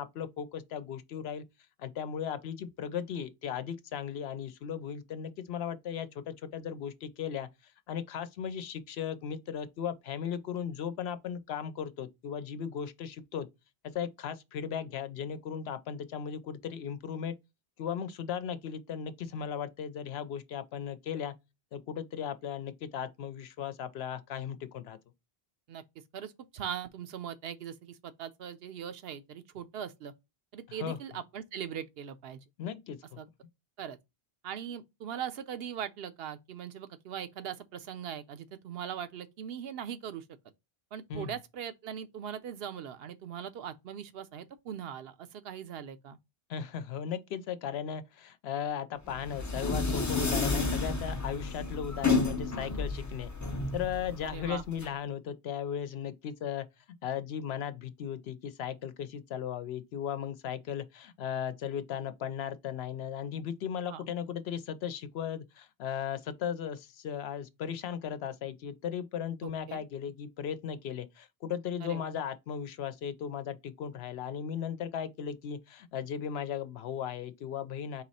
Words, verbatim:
आपलं फोकस त्या गोष्टीवर राहील आणि त्यामुळे आपली जी प्रगती आहे ती अधिक चांगली आणि सुलभ होईल. तर नक्कीच मला वाटतं या छोट्या-छोट्या जर गोष्टी केल्या आणि खास म्हणजे शिक्षक, मित्र किंवा फॅमिलीकडून जो पण आपण काम करतो किंवा जी बी गोष्ट शिकतो, याचा एक खास फीडबॅक घ्या. जेणेकरून आपण त्याच्यामध्ये कुठेतरी इम्प्रूव्हमेंट किंवा मग सुधारणा केली तर नक्कीच मला वाटतंय जर ह्या गोष्टी आपण केल्या, तर कुठेतरी आपला नक्कीच आत्मविश्वास आपला कायम टिकून राहतो. नक्कीच. खरंच खूप छान तुमचं मत आहे, की जसं की स्वतःचं जे यश आहे, जरी छोटं असलं, तरी ते हो, देखील हो. आपण सेलिब्रेट केलं पाहिजे. नक्कीच. हो. असं ख खरंच. आणि तुम्हाला असं कधी वाटलं का, की म्हणजे बघा किंवा एखादा असा प्रसंग आहे का, जिथे तुम्हाला वाटलं, की मी हे नाही करू शकत, पण हं. थोड्याच प्रयत्नांनी तुम्हाला ते जमलं आणि तुम्हाला तो आत्मविश्वास आहे, तो पुन्हा आला. असं काही झालंय का? हो, नक्कीच. कारण अ, आता पहा ना, सर्वात सोपं उदाहरण आहे, सगळ्यात आयुष्यातलं उदाहरण म्हणजे सायकल शिकणे. तर अ, अरे वाह! ज्यावेळेस मी लहान होतो, त्यावेळेस नक्कीच अ, अ, जी मनात भीती होती, की सायकल कशी चालवावी किंवा मग सायकल अ, चालविताना पडणार तर नाही ना आणि ती भीती मला हां. कुठे ना कुठेतरी सतत शिकवत अ, सतत स आज परेशान करत असायची. तरी परंतु मी ओके. काय केले, की प्रयत्न केले. कुठेतरी जो अरे वाह! माझा आत्मविश्वास आहे, तो माझा टिकून राहिला आणि मी नंतर काय केलं, की अ, जे बी माझ्या भाऊ आहे किंवा बहीण आहे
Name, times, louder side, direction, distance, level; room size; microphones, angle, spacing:
voice 1, 0.0-1.4 1.8-7.5 7.9-13.5 13.8-17.3 17.8-21.3 21.7-25.0 30.7-31.0 32.6-33.2 41.1-41.4 46.5-53.3 53.7-56.7 57.0-78.0, left 8 dB, 80° left, 0.9 m, -37 dB
voice 2, 26.1-30.1 30.5-32.4 33.2-33.3 33.8-34.0 34.4-40.2 40.9-46.2 54.3-54.6 63.9-64.0 69.4-69.8 71.8-72.0, right 9 dB, 75° right, 0.8 m, -40 dB
sound 1, 49.1-54.9, left 3 dB, 25° left, 0.4 m, -31 dB
4.1 x 3.1 x 4.1 m
omnidirectional pair, 1.0 m